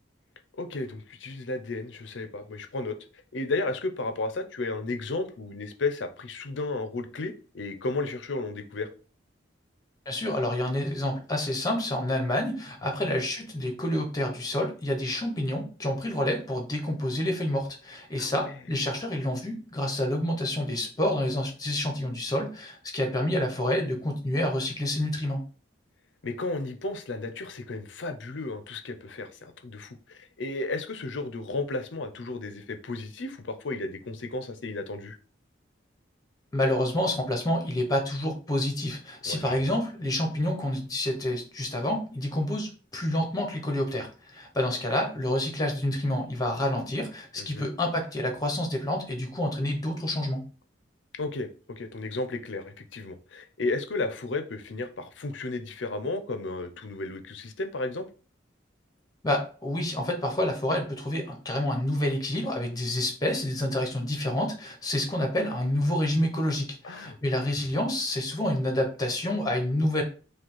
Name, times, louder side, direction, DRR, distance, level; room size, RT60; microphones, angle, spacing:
voice 1, 0.6-3.0 3.3-8.9 13.0-13.2 18.2-18.6 26.2-35.2 39.3-39.7 47.4-47.7 51.1-58.1 66.8-67.6, left 3 dB, 70° left, 7 dB, 0.6 m, -33 dB
voice 2, 10.1-25.4 36.5-50.4 59.2-70.0, left 1 dB, 20° left, 4 dB, 1.1 m, -28 dB
5.0 x 2.4 x 3.8 m, 0.37 s
head